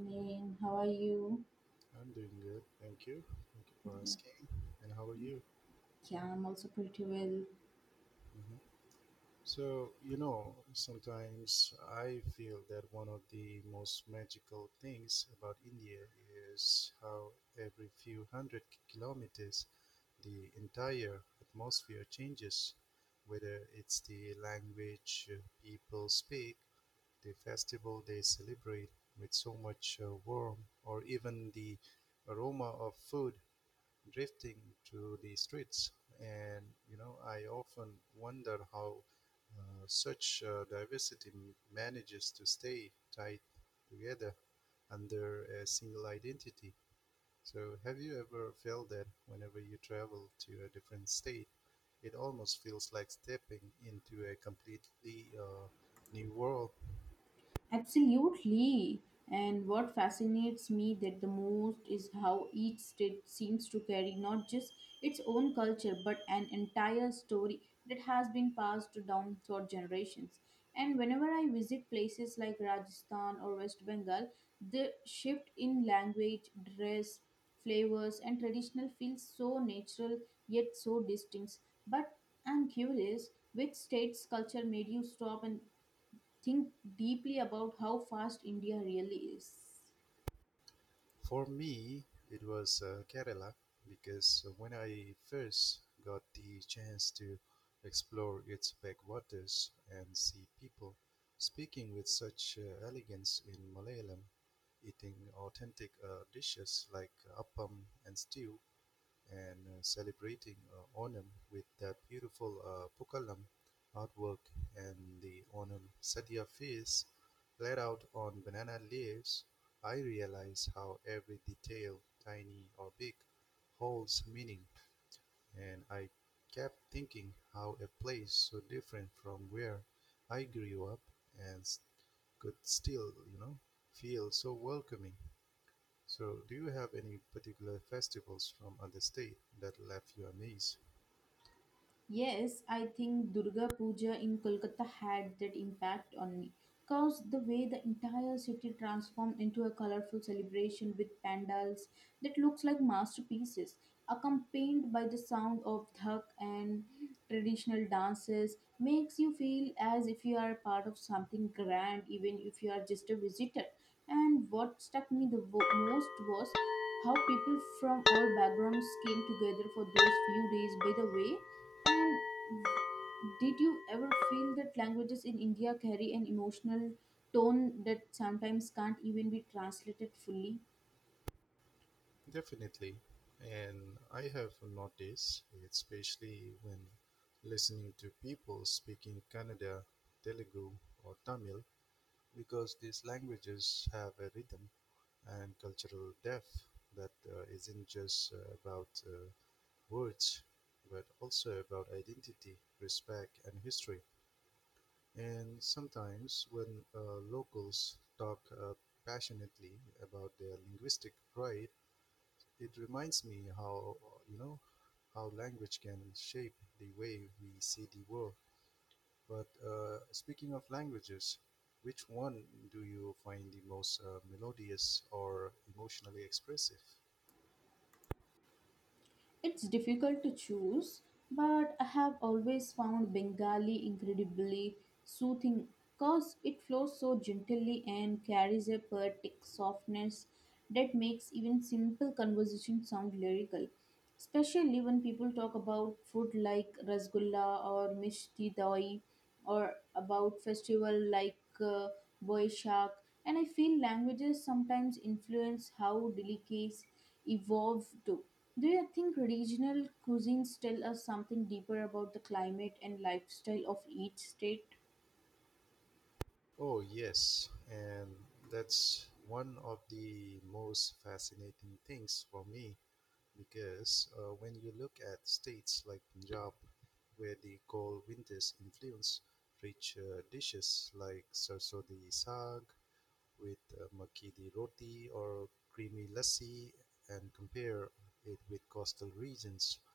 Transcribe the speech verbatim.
And how are you? I'm doing good. Thank you. Thank you for Yeah, asking. And how are you? yeah, I'm also pretty well. hmm So, you know, sometimes I feel that one of the most magical things about India is how every few hundred kilometers the entire atmosphere changes, whether it's the language uh, people speak, the festival they celebrate with so much uh, warmth, or even the aroma of food drifting through the streets. And you know, I often wonder how uh, such uh, diversity m- manages to stay tied together under a single identity. So, have you ever felt that whenever you travel to a different state, it almost feels like stepping into a completely uh, new world? Absolutely. And what fascinates me that the most is how each state seems to carry not just its own culture but an entire story that has been passed down through generations. And whenever I visit places like Rajasthan or West Bengal, the shift in language, dress, flavors, and traditional feels so natural yet so distinct. But I'm curious, which state's culture made you stop and think deeply about how fast India really is. For me, it was uh, Kerala because uh, when I first got the chance to explore its backwaters and see people speaking with such uh, elegance in Malayalam, eating authentic uh, dishes like appam and stew, and uh, celebrating uh, Onam with that beautiful uh, Pukalam artwork and the Onam Sadhya feast laid out on banana leaves, I realize how every detail, tiny or big, holds meaning. And I kept thinking how a place so different from where I grew up and s- could still, you know, feel so welcoming. So, do you have any particular festivals from other state that left you amazed? Yes, I think Durga Puja in Kolkata had that impact on me. Because the way the entire city transformed into a colorful celebration with pandals that looks like masterpieces, accompanied by the sound of dhak and traditional dances, makes you feel as if you are part of something grand, even if you are just a visitor. And what struck me the wo- most was how people from all backgrounds came together for those few days. By the way, and did you ever feel that languages in India carry an emotional tone that sometimes can't even be translated fully? Definitely. And I have noticed, especially when listening to people speaking Kannada, Telugu, or Tamil, because these languages have a rhythm and cultural depth that uh, isn't just uh, about uh, words, but also about identity, respect, and history. And sometimes when uh, locals talk uh, passionately about their linguistic pride, it reminds me how you know how language can shape the way we see the world. But uh, speaking of languages, which one do you find the most uh, melodious or emotionally expressive? It's difficult to choose, but I have always found Bengali incredibly soothing because it flows so gently and carries a poetic softness that makes even simple conversation sound lyrical. Especially when people talk about food like rasgulla or mishti doi or about festival like uh, Boishak. And I feel languages sometimes influence how delicacies evolve too. Do you think regional cuisines tell us something deeper about the climate and lifestyle of each state? Oh yes, and that's one of the most fascinating things for me because uh, when you look at states like Punjab, where the cold winters influence rich uh, dishes like sarson di saag with uh, makki di roti or creamy lassi, and compare it with coastal regions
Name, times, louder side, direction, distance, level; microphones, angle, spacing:
voice 1, 0.0-1.4 3.8-4.1 5.2-5.3 6.0-7.5 57.7-59.0 59.3-67.6 67.9-70.3 70.7-74.3 74.6-77.2 77.7-81.6 81.9-82.1 82.5-85.6 86.4-89.5 142.1-146.5 146.9-153.7 154.1-163.7 164.1-166.5 167.0-171.4 171.8-172.2 172.5-172.7 173.2-177.0 177.3-180.6 229.4-231.0 231.3-234.8 235.1-235.7 236.0-240.2 240.7-243.7 244.3-249.0 249.4-256.8 257.3-258.2 258.6-264.6, right 2 dB, 25° right, 0.5 m, -38 dB
voice 2, 1.9-3.2 3.8-5.4 8.3-8.6 9.5-17.3 17.6-18.6 18.9-19.6 20.2-21.2 21.5-22.7 23.3-26.5 27.2-28.9 29.2-30.6 30.8-31.8 32.3-33.3 34.1-35.9 36.2-39.0 39.5-42.9 43.2-43.4 43.9-44.3 44.9-46.7 47.5-51.4 52.0-54.8 55.0-55.7 56.1-57.0 91.2-92.0 92.3-93.5 93.9-95.8 96.1-97.4 97.9-100.5 100.8-100.9 101.4-104.2 104.8-108.6 109.3-113.4 113.9-117.0 117.6-119.4 119.8-122.0 122.3-123.1 123.8-124.6 125.5-126.1 126.5-129.8 130.3-131.0 131.4-131.8 132.4-133.6 133.9-135.1 136.1-140.8 182.3-183.0 183.4-186.9 187.4-189.8 190.2-190.8 191.0-191.6 192.3-194.7 195.2-196.6 196.9-199.3 199.9-200.4 200.9-202.5 202.8-203.3 203.5-204.0 205.1-208.7 209.1-211.1 211.4-211.7 212.6-214.6 215.1-216.5 216.8-218.3 219.3-221.4 221.8-225.5 225.7-226.7 266.6-272.7 273.4-276.5 277.2-279.2 279.6-282.6 283.4-285.5 285.8-286.7 287.1-287.9 288.3-289.8, right 5 dB, 75° right, 4.0 m, -45 dB
sound 1, 165.6-174.6, left 4 dB, 60° left, 1.1 m, -36 dB
wide cardioid pair, 90°, 0 cm